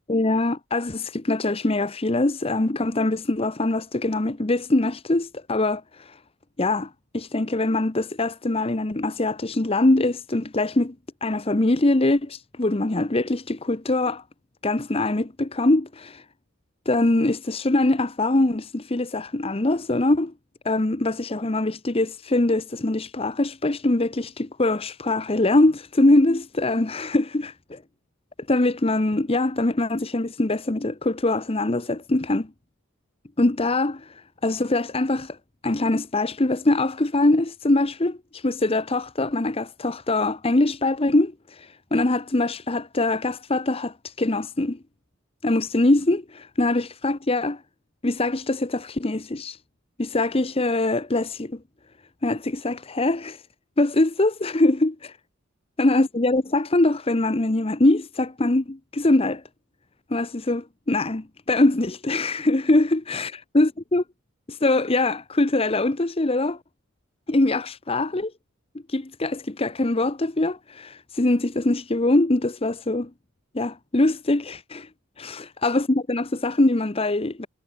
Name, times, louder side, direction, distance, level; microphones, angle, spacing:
voice 1, 0.1-6.2 6.6-11.0 11.2-14.2 14.6-16.3 16.9-20.3 20.6-27.8 28.5-32.5 33.4-35.4 35.6-44.8 45.4-47.6 48.0-49.6 50.0-51.6 52.2-53.4 53.8-55.2 55.8-59.4 60.1-64.0 64.5-66.6 67.3-68.3 68.9-73.1 73.5-74.9 75.2-77.5, left 2 dB, 25° left, 0.8 m, -23 dB
head